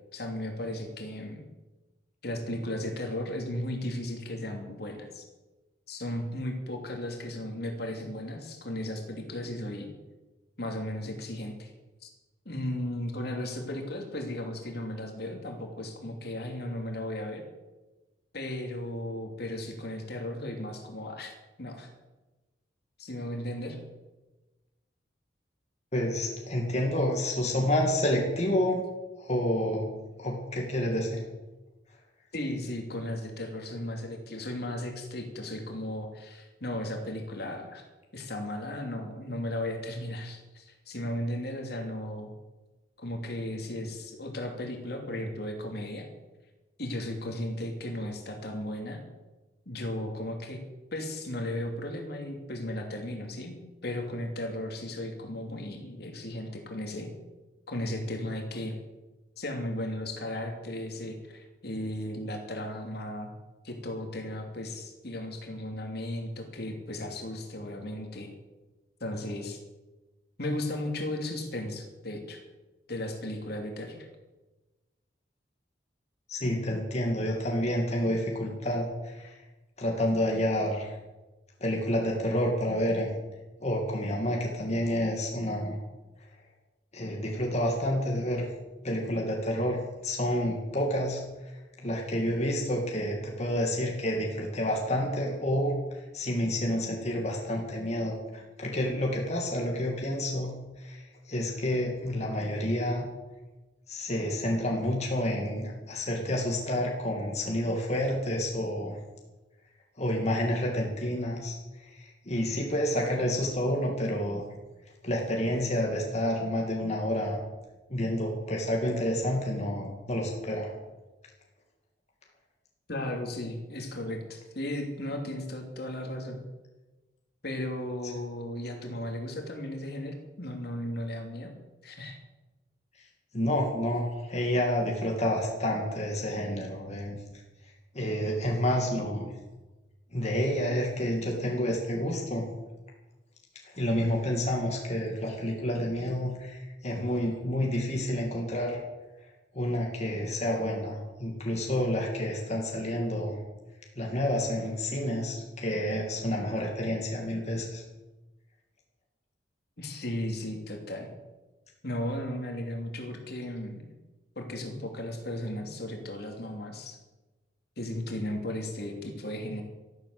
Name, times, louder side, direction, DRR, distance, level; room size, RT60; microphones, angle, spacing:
voice 1, 0.1-1.4 2.2-5.3 5.9-9.9 10.6-11.7 12.0-12.1 12.4-17.4 18.3-21.9 23.0-23.8 32.3-37.9 38.1-42.3 43.0-46.1 46.8-49.0 49.7-50.6 50.9-53.6 53.8-57.1 57.7-58.8 59.4-63.3 63.6-68.3 69.0-69.6 70.4-72.4 72.9-74.1 122.9-126.4 127.4-131.5 131.8-132.2 159.8-161.1 161.8-163.9 164.4-167.0 167.8-169.6, left 1 dB, 60° left, 3 dB, 3.0 m, -35 dB
voice 2, 25.9-28.8 29.2-29.9 30.2-31.2 76.3-79.4 79.8-81.0 81.6-83.1 83.6-85.8 86.9-88.5 88.8-91.2 91.8-103.1 103.9-109.0 110.0-114.4 115.0-117.4 117.9-120.7 133.3-137.2 137.9-139.3 140.1-142.5 143.7-148.8 149.5-153.4 154.0-157.8, left 1 dB, 35° left, 0 dB, 2.4 m, -29 dB
13.5 x 12.0 x 8.0 m, 1.1 s
head